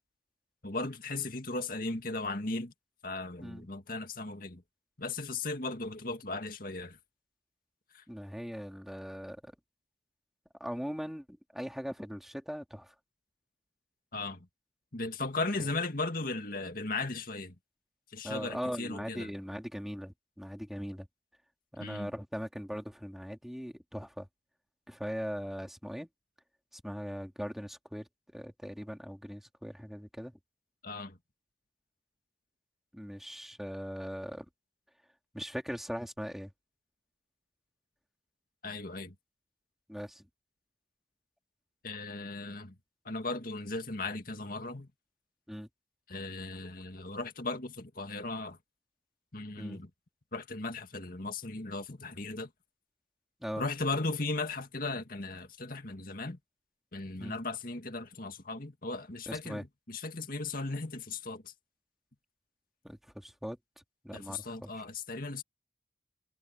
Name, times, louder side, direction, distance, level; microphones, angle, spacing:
voice 1, 0.6-2.7 3.0-4.6 5.0-7.0 7.9-8.0 14.1-14.5 14.9-17.6 18.1-19.3 21.8-22.1 30.8-31.2 38.6-39.2 41.8-42.7 43.1-44.9 46.1-48.6 49.3-49.9 50.3-52.5 53.6-56.4 56.9-61.5 64.1-65.4, left 3 dB, 50° left, 2.1 m, -37 dB
voice 2, 8.1-9.5 10.6-12.9 18.2-21.1 21.7-24.3 24.9-26.1 26.7-30.3 32.9-34.5 35.3-36.5 39.9-40.3 45.5-45.7 49.6-49.8 53.4-53.7 57.2-57.4 59.3-59.6 62.8-63.6 64.0-64.8, equal, ahead, 3.9 m, -40 dB
head